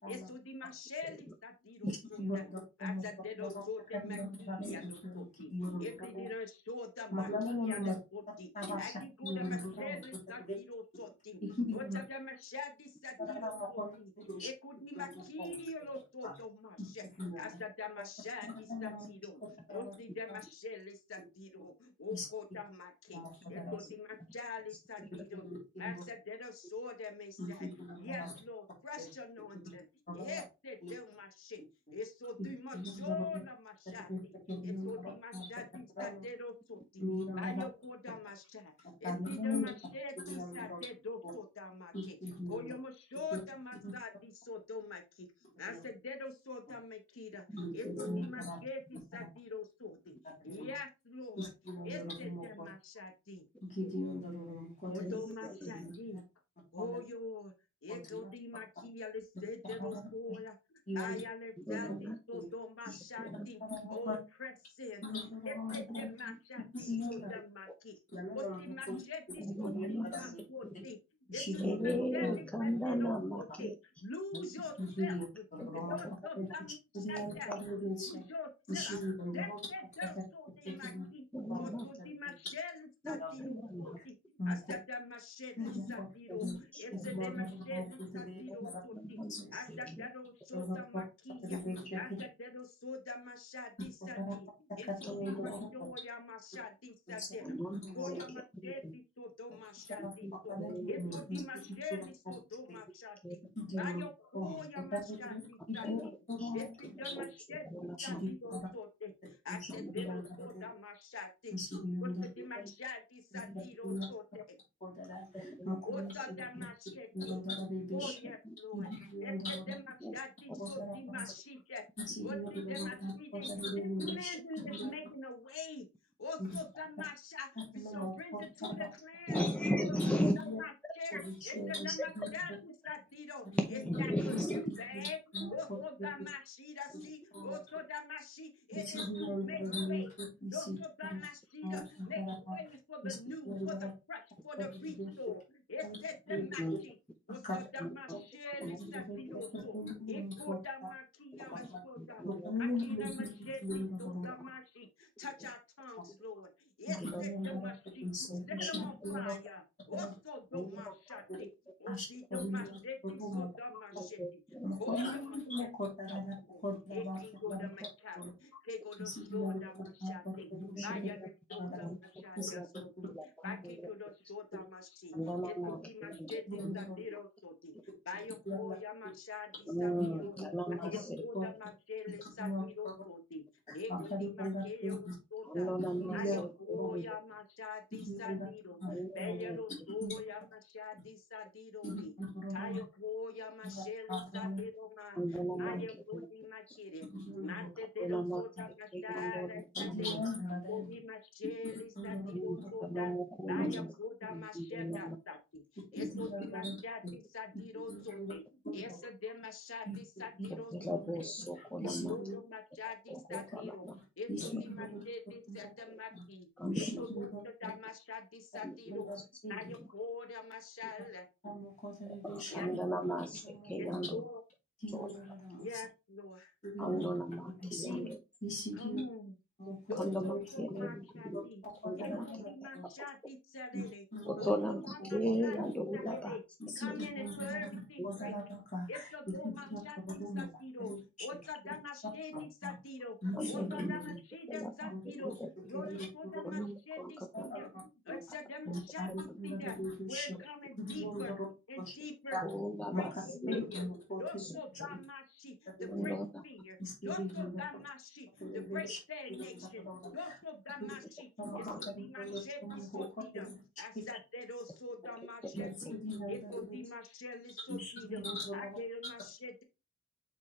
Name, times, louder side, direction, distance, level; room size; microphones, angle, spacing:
voice 1, 0.0-2.5 2.8-5.5 5.8-8.5 8.8-11.4 11.7-14.1 14.4-17.0 17.4-19.4 19.7-23.2 23.5-25.5 25.8-27.7 27.9-29.8 30.1-31.6 31.9-34.3 34.6-37.0 37.4-42.2 42.5-45.3 45.6-47.4 47.7-50.2 50.4-51.5 51.8-53.4 54.9-56.2 56.7-57.5 57.8-60.6 60.9-63.6 63.9-65.0 65.5-68.0 68.3-71.0 71.3-73.7 74.0-75.4 75.7-76.8 77.1-77.5 77.8-79.0 79.3-81.2 81.5-89.2 89.5-91.6 91.9-94.5 94.8-97.5 97.9-100.6 100.9-103.4 103.8-105.9 106.5-111.6 112.0-114.6 115.8-117.4 117.9-118.9 119.2-121.8 122.2-123.5 123.8-125.9 126.2-129.4 129.8-131.2 131.4-135.2 135.5-140.1 140.5-145.4 145.7-147.0 147.3-149.8 150.1-152.2 152.6-153.6 154.0-156.5 156.8-158.1 158.5-161.5 161.8-164.4 164.7-165.7 166.1-166.2 166.5-166.6 166.9-170.5 170.8-173.1 173.4-175.2 175.4-177.8 178.1-180.4 180.8-183.4 183.7-185.7 186.1-188.8 189.1-192.1 192.5-197.1 197.4-200.1 200.7-203.1 203.5-205.6 205.9-208.4 208.7-211.3 211.8-213.9 214.2-216.5 216.7-219.1 219.5-221.3 222.5-223.2 223.8-224.4 225.6-226.5 226.8-227.2 227.8-228.1 228.7-229.3 229.9-231.6 232.0-234.0 234.4-236.4 236.7-238.3 238.9-240.9 241.2-243.2 243.5-245.3 245.7-247.7 248.1-249.8 250.1-251.4 251.7-252.4 252.9-253.8 254.2-256.2 256.4-256.8 257.0-258.3 258.5-259.9 260.1-261.3 261.5-263.5 263.8-266.0 266.3-268.2 268.5-269.6, left 3 dB, 85° left, 0.9 m, -45 dB
voice 2, 1.8-3.0 3.4-3.6 4.0-5.2 5.5-6.3 7.1-7.9 8.5-8.9 9.2-10.0 10.4-10.5 11.4-12.0 13.2-14.0 14.3-14.5 14.9-15.1 15.4-15.5 16.2-16.3 17.2-17.6 18.7-19.1 19.7-19.9 20.3-20.4 22.1-22.2 23.1-23.7 25.4-26.0 27.4-28.3 29.0-29.1 30.1-30.4 30.8-30.9 32.7-33.2 34.1-34.2 34.5-35.5 36.0-36.2 37.0-37.6 39.0-39.7 40.3-40.8 41.2-41.3 41.9-42.7 43.3-43.4 43.8-43.9 45.7-45.8 47.6-48.6 50.4-50.7 51.4-52.7 53.6-55.1 55.8-55.9 56.8-57.0 57.9-58.0 58.2-58.3 59.8-60.0 60.9-61.2 62.3-62.5 63.6-64.1 65.0-66.1 66.9-67.3 68.1-68.6 68.9-69.0 69.6-70.4 71.3-72.3 72.7-72.8 74.8-75.2 75.5-76.0 76.4-76.5 76.9-78.2 78.7-79.6 80.6-81.0 81.5-82.1 83.2-83.3 84.4-84.6 85.6-86.1 86.4-86.6 87.0-88.8 89.3-89.5 90.5-90.8 91.4-92.0 94.2-94.3 94.7-95.7 97.2-97.3 97.7-98.2 100.0-100.1 100.5-101.4 102.3-102.4 103.6-104.0 104.3-104.6 104.9-105.4 105.7-106.0 106.3-106.7 107.0-107.2 108.0-108.6 109.5-110.6 111.5-112.3 113.8-114.1 114.8-116.1 117.1-118.1 118.7-119.6 120.6-121.2 122.0-124.3 124.6-124.9 126.4-126.6 127.7-128.4 128.7-128.9 129.3-129.5 130.0-130.6 131.2-131.9 132.1-132.3 133.5-133.9 134.3-135.0 135.3-135.5 137.3-137.6 138.7-140.0 140.4-140.8 141.1-141.2 141.6-142.6 143.0-143.1 143.4-143.9 145.0-145.1 145.8-146.0 146.3-146.5 147.4-147.6 148.9-150.6 151.5-151.8 152.2-154.3 156.9-157.7 158.0-159.3 159.9-160.1 161.3-161.4 161.9-162.0 162.3-162.8 163.2-163.5 164.6-166.3 166.6-167.2 167.5-167.7 168.1-168.3 169.0-169.6 170.0-170.9 171.6-171.8 172.4-172.5 173.0-173.1 173.4-173.6 176.5-177.0 178.5-178.7 180.0-180.1 180.4-180.5 180.8-181.0 181.3-181.5 182.4-182.9 183.7-185.1 185.8-186.4 186.8-186.9 188.0-188.5 188.8-188.9 189.2-189.4 190.0-190.2 191.8-192.8 193.6-193.8 194.1-194.6 195.7-195.8 197.1-197.6 199.7-200.9 201.6-202.3 202.6-202.7 203.5-203.7 206.0-206.8 207.9-208.3 208.6-209.0 209.8-210.0 210.4-210.5 210.8-211.1 211.5-212.3 213.3-213.4 214.3-215.0 215.5-215.6 216.1-216.2 216.6-217.7 218.9-219.7 221.4-222.6 223.0-223.1 223.4-224.0 224.8-225.7 226.7-227.1 227.6-228.0 228.4-229.0 229.6-230.1 231.6-232.5 232.7-232.8 233.7-233.8 234.1-234.6 235.0-235.7 236.0-236.2 236.6-237.7 238.0-239.1 239.4-239.8 240.2-240.5 240.8-241.0 242.6-242.7 243.2-244.1 244.9-245.0 245.7-246.0 247.3-247.7 248.1-248.2 248.6-250.3 250.8-251.5 251.8-251.9 252.3-252.4 252.9-253.0 253.5-254.4 255.8-256.1 256.8-257.5 258.4-259.0 259.8-260.1 260.8-260.9 261.4-263.0 263.3-263.6 265.5-266.8 267.7-268.8, left 1 dB, 40° left, 3.1 m, -40 dB
voice 3, 47.8-48.2 53.9-54.0 55.0-55.1 55.6-55.8 61.7-62.2 63.2-63.5 66.8-66.9 69.4-70.1 71.6-73.7 81.3-81.9 83.1-84.0 86.3-86.4 86.7-86.8 88.5-88.6 88.9-89.3 95.4-95.5 97.4-97.8 98.6-98.9 100.0-100.3 100.6-100.9 103.2-103.4 103.7-103.8 105.8-106.1 107.2-107.3 107.8-108.2 109.7-109.9 115.3-115.7 120.0-120.1 129.3-130.4 131.1-131.2 133.9-134.6 146.6-146.8 147.8-147.9 148.6-148.8 151.5-151.7 152.0-152.5 157.0-157.2 158.3-158.4 160.5-160.7 164.2-164.7 170.6-171.0 171.8-172.0 172.5-172.7 173.1-173.2 173.6-173.7 175.1-175.8 176.2-176.3 176.6-176.7 179.7-181.2 185.5-187.0 188.9-189.6 195.2-195.8 196.1-196.2 198.0-198.4 198.9-199.5 199.8-200.2 202.3-203.9 204.3-205.2 210.5-212.2 213.1-213.9 216.6-217.0 218.6-218.7 222.2-224.2 224.9-225.1 226.8-228.2 230.0-231.0 231.2-231.5 231.8-232.2 234.3-234.8 235.1-236.4 236.9-237.0 238.0-238.1 243.3-243.9 244.5-244.9 245.2-245.5 246.4-247.1 247.4-247.5 252.4-253.1 253.4-253.7 255.9-256.3 261.7-261.8 265.6-265.7, equal, 5° left, 0.5 m, -37 dB
7.3 x 4.5 x 3.1 m
head